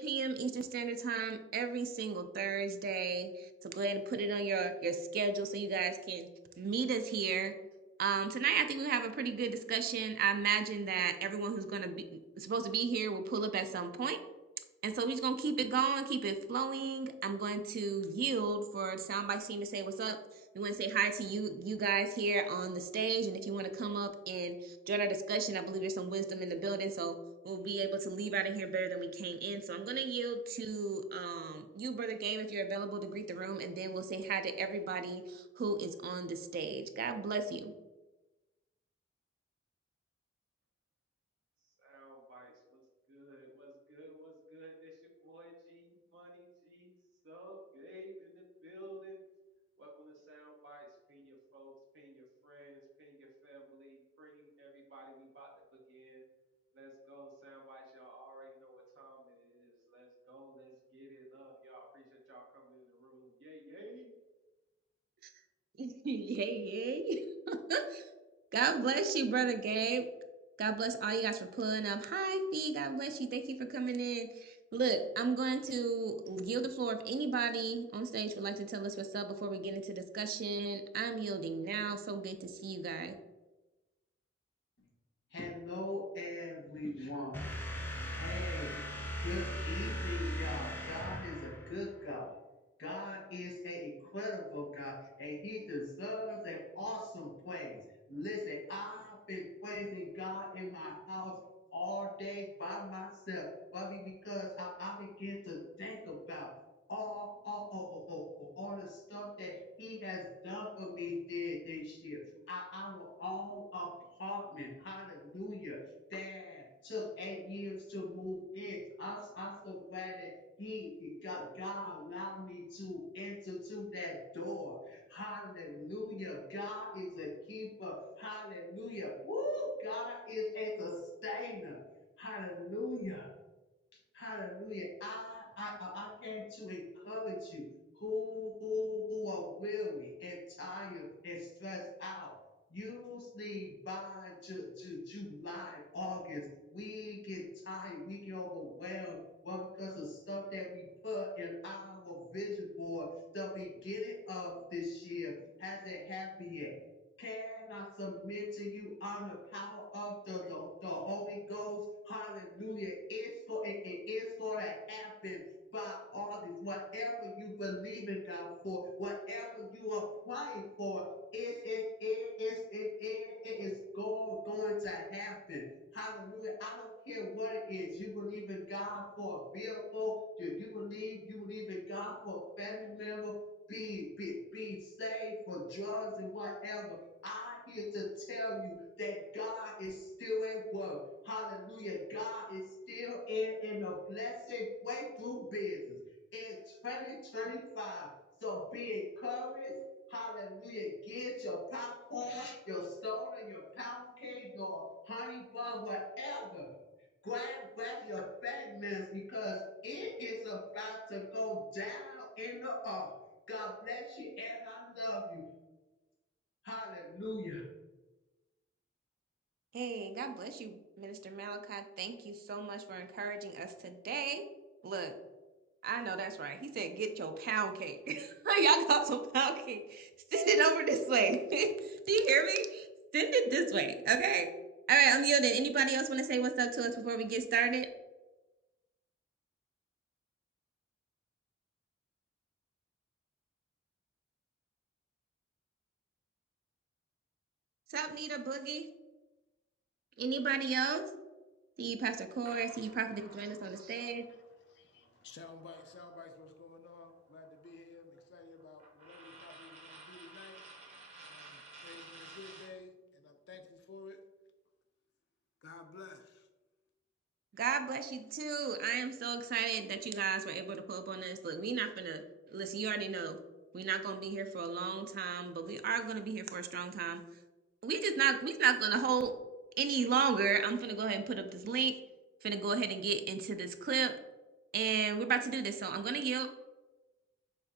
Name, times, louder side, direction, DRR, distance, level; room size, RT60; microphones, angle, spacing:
voice 1, 0.0-6.3 6.6-7.5 8.0-12.0 12.4-14.2 14.8-20.2 20.5-27.2 27.4-37.7 65.2-65.3 65.8-68.1 68.5-70.1 70.6-83.2 219.7-224.5 224.8-225.2 225.8-232.9 233.1-234.5 234.9-237.9 247.9-248.9 250.2-251.0 251.8-254.2 267.5-273.4 273.7-277.2 277.8-279.3 279.8-282.0 282.4-284.1 284.7-286.5, right 5 dB, 55° right, 9 dB, 0.4 m, -33 dB
voice 2, 41.6-47.0 47.2-49.2 49.8-56.3 56.7-64.1, right 1 dB, 85° right, -2 dB, 0.8 m, -54 dB
voice 3, 85.3-87.5 88.1-88.9 89.2-92.4 92.8-97.8 98.1-101.4 101.7-106.5 106.9-115.8 116.1-131.8 132.2-133.3 134.1-137.7 137.9-142.4 142.7-146.5 146.7-156.8 157.2-165.4 165.7-175.7 175.9-183.4 183.7-196.0 196.3-198.1 198.4-199.8 200.1-206.7 207.2-213.1 213.5-215.4 216.6-217.6, left 2 dB, 85° left, -1 dB, 1.3 m, -41 dB
sound 1, 87.3-92.0, equal, 10° left, 0.5 m, -39 dB
sound 2, 252.4-256.5 256.8-262.8, right 2 dB, 40° right, 0.8 m, -54 dB
voice 4, 254.0-260.6 261.2-264.2 265.6-266.5, left 4 dB, 65° left, 7 dB, 0.4 m, -53 dB
6.2 x 2.5 x 2.7 m, 1.1 s
head